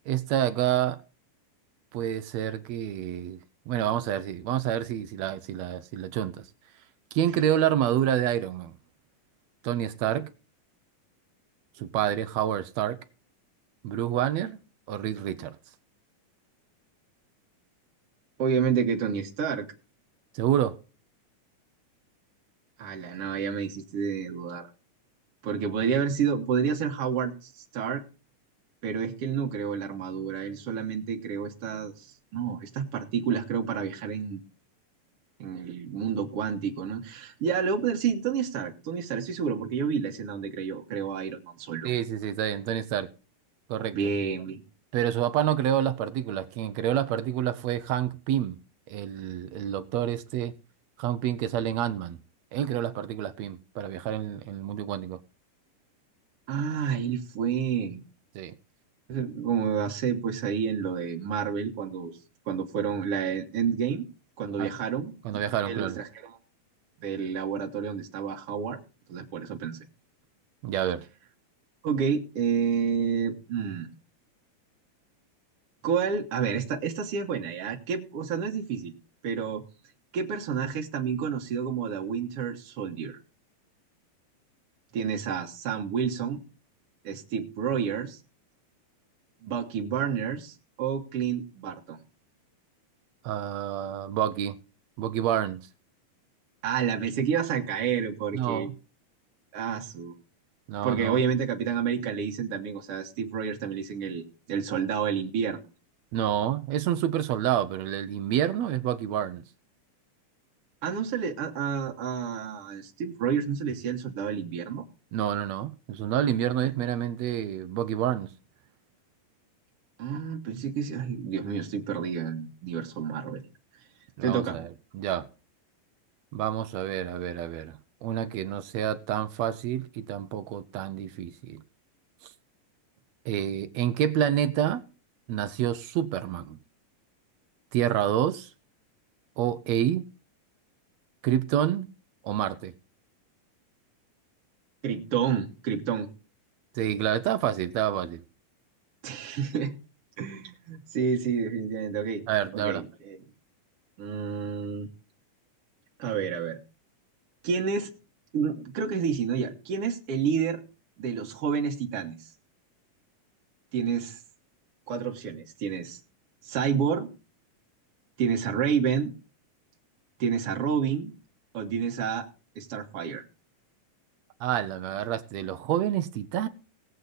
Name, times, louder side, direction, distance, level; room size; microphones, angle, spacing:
voice 1, 0.1-1.0 1.9-3.4 3.7-6.4 7.1-8.7 9.6-10.3 11.8-13.0 13.8-14.6 14.9-15.6 20.3-20.7 41.8-43.1 43.7-44.0 44.9-48.6 48.9-50.5 51.0-52.2 52.5-55.2 58.3-58.6 64.6-64.7 65.2-66.0 70.6-71.0 93.2-94.6 95.0-95.6 98.3-98.7 100.7-101.2 106.1-109.4 115.1-118.3 124.2-125.3 126.3-131.6 132.2-132.3 133.2-134.8 135.3-136.6 137.7-138.5 139.4-140.0 141.2-141.9 142.2-142.7 146.7-148.2 152.3-152.8 174.4-176.5, right 11 dB, 75° right, 1.6 m, -28 dB
voice 2, 18.4-19.7 22.8-24.7 25.4-28.0 28.8-34.4 35.4-41.9 43.9-44.6 56.5-58.0 59.1-62.2 62.5-64.0 64.4-66.4 67.0-68.8 69.1-69.8 71.8-73.9 75.8-78.9 79.2-79.6 80.1-83.2 84.9-86.4 87.0-88.2 89.4-92.0 96.6-98.7 99.5-100.2 100.8-105.6 110.8-114.8 116.6-116.7 120.0-123.4 124.2-124.6 144.8-146.1 149.0-149.8 150.2-152.3 152.5-153.2 154.0-154.9 156.0-156.6 157.4-157.9 158.3-160.7 161.0-162.3 163.7-164.2 164.9-166.0 166.4-167.1 168.2-169.1 170.2-171.1 171.5-172.3 172.6-173.3, right 7 dB, 55° right, 1.8 m, -29 dB
19.0 x 8.0 x 4.0 m
omnidirectional pair, 3.9 m